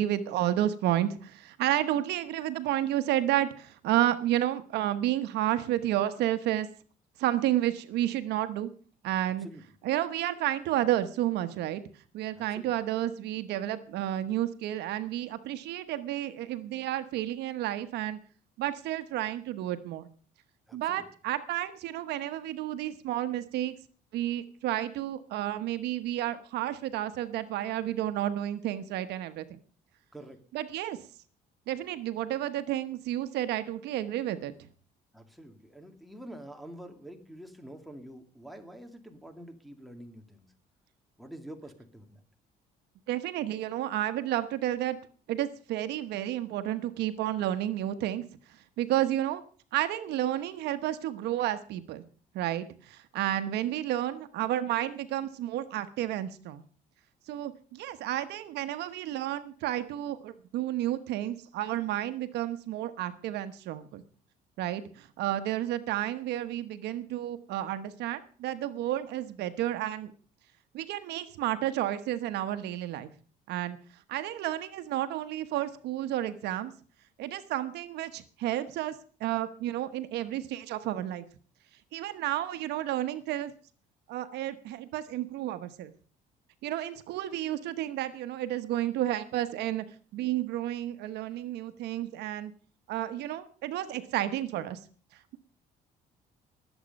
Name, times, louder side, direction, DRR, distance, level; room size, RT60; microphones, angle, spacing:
voice 1, 0.0-6.7 7.2-8.7 9.0-9.5 9.8-11.8 12.1-18.2 18.6-20.1 20.7-23.7 24.1-29.4 30.5-31.0 31.7-34.5 43.1-45.0 45.3-48.3 48.8-49.4 49.7-52.0 52.3-56.6 57.3-64.0 64.6-70.1 70.7-73.1 73.5-73.8 74.1-76.7 77.2-81.2 81.9-83.5 84.1-85.9 86.6-89.8 90.1-92.5 92.9-94.8, right 13 dB, 80° right, 11 dB, 1.1 m, -31 dB
voice 2, 9.3-9.6 12.3-12.7 20.7-21.0 30.1-30.4 35.1-40.5 41.2-42.2, right 1 dB, ahead, 4 dB, 2.3 m, -47 dB
20.5 x 8.1 x 5.3 m, 0.43 s
cardioid pair, 110°, 17 cm